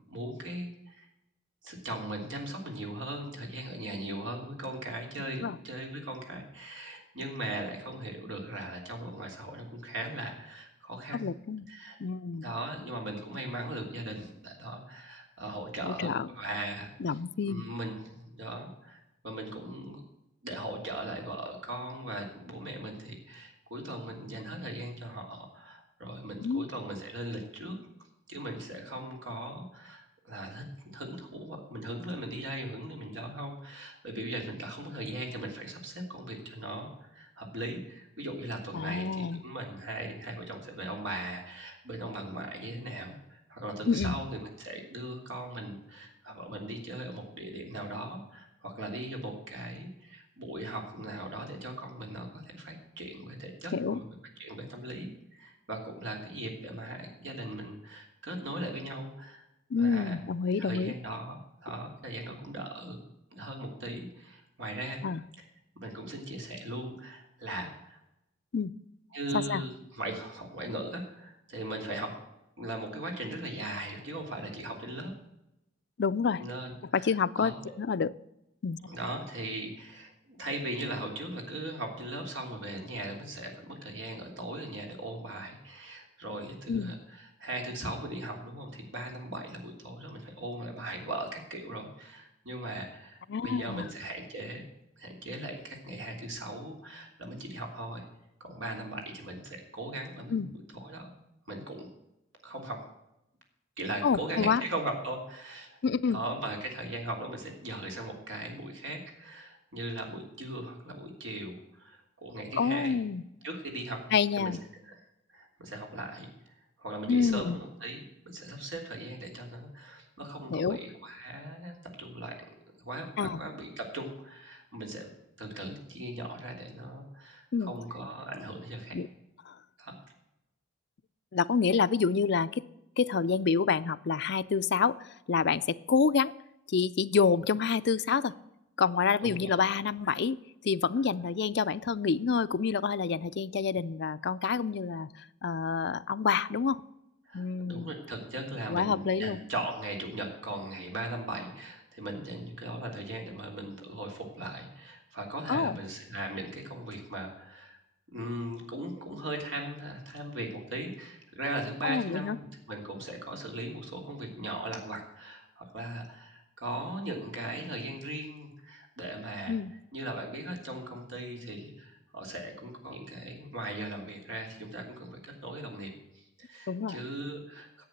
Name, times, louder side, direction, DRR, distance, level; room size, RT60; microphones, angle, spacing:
voice 1, 0.1-1.1 1.6-11.2 11.7-12.0 12.4-16.9 17.4-20.0 20.4-27.8 28.3-54.0 54.4-59.5 59.8-60.2 60.6-63.0 63.3-65.0 65.8-68.0 69.1-72.2 72.6-75.1 76.4-77.5 78.9-94.7 95.0-98.0 98.4-101.1 101.5-101.9 102.4-102.8 103.8-105.8 106.1-113.0 113.4-114.0 114.4-114.6 114.9-115.0 115.3-116.3 116.8-122.3 122.8-125.1 125.4-129.0 129.8-130.0 139.2-139.6 147.3-157.8 158.1-169.6 169.9-177.9, right 1 dB, 75° right, 2 dB, 3.3 m, -39 dB
voice 2, 11.1-11.7 12.0-12.5 15.8-16.3 17.0-17.6 26.4-26.7 38.7-39.4 43.9-44.2 53.7-54.0 59.7-60.9 65.0-65.2 68.5-68.7 69.3-69.6 76.0-76.4 76.9-78.1 78.6-78.8 86.7-86.9 93.3-93.9 100.3-100.5 104.0-104.6 105.8-106.2 112.6-113.2 114.1-114.6 117.1-117.6 120.5-120.8 123.2-123.4 127.5-127.7 128.9-129.1 129.5-129.6 131.3-132.6 133.0-136.3 136.7-138.3 138.8-140.4 140.6-145.1 145.4-146.8 147.3-147.9 148.7-149.4 155.5-155.8 161.8-162.4 169.5-169.7 176.7-177.0, left 5 dB, 60° left, 16 dB, 0.4 m, -28 dB
10.5 x 8.3 x 8.0 m, 0.86 s
head